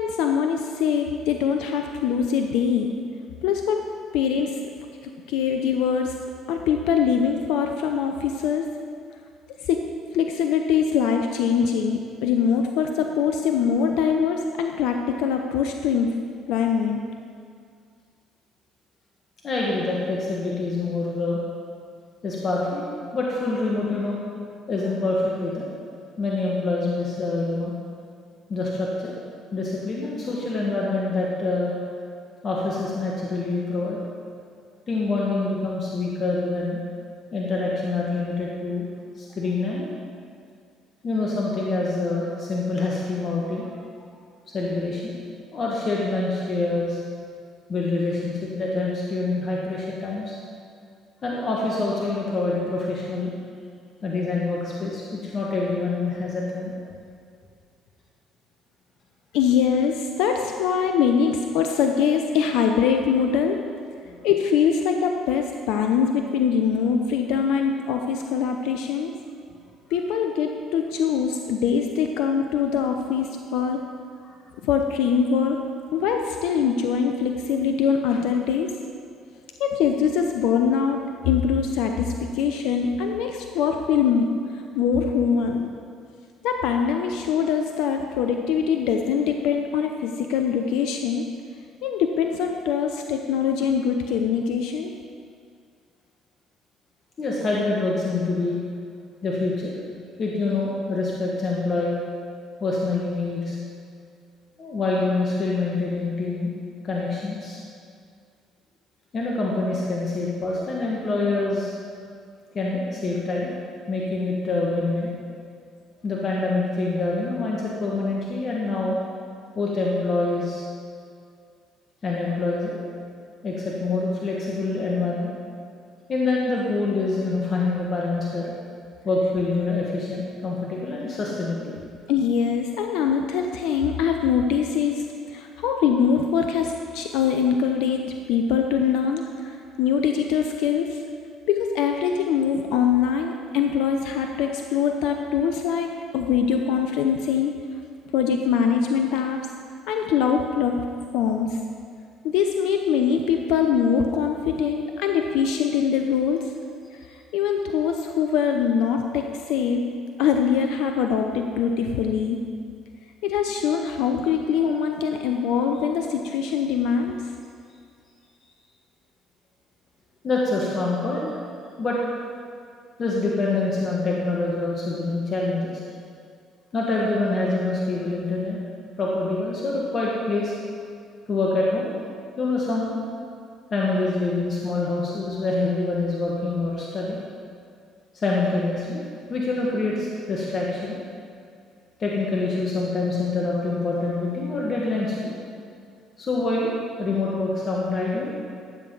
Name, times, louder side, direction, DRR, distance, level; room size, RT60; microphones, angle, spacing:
voice 1, 0.0-2.9 3.4-3.8 4.1-4.6 5.3-6.1 6.5-8.7 9.7-16.1 16.5-17.0 59.3-63.6 64.2-69.1 69.9-73.8 74.6-75.6 75.9-78.7 79.6-84.3 84.5-85.7 86.4-91.3 91.8-94.9 132.1-135.0 135.3-141.0 141.5-147.5 148.1-149.4 149.9-150.7 151.1-151.6 152.2-156.5 157.3-159.8 160.2-162.4 163.2-167.2, left 7 dB, 75° left, 4 dB, 0.6 m, -23 dB
voice 2, 19.4-21.4 22.2-24.3 24.7-25.7 26.2-27.7 28.5-29.1 29.5-31.7 32.4-34.0 34.9-36.8 37.3-38.9 39.2-39.9 41.0-43.7 44.5-45.2 45.5-47.0 47.7-50.4 51.2-53.3 54.0-56.7 64.1-64.2 97.2-98.6 99.2-99.7 100.2-101.9 102.6-103.6 104.6-106.5 106.8-107.6 109.1-111.7 112.5-113.5 113.9-115.1 116.0-119.0 119.6-120.6 122.0-122.8 123.4-125.3 126.1-128.5 129.0-131.7 170.2-171.3 171.8-172.0 173.0-175.8 176.7-178.6 179.0-180.5 181.3-182.0 182.4-183.0 183.7-187.2 188.1-189.0 189.3-191.0 192.0-195.3 196.2-198.3, left 3 dB, 45° left, -3 dB, 1.7 m, -26 dB
14.5 x 7.5 x 4.0 m, 2.2 s
hypercardioid pair, 55°, 0 cm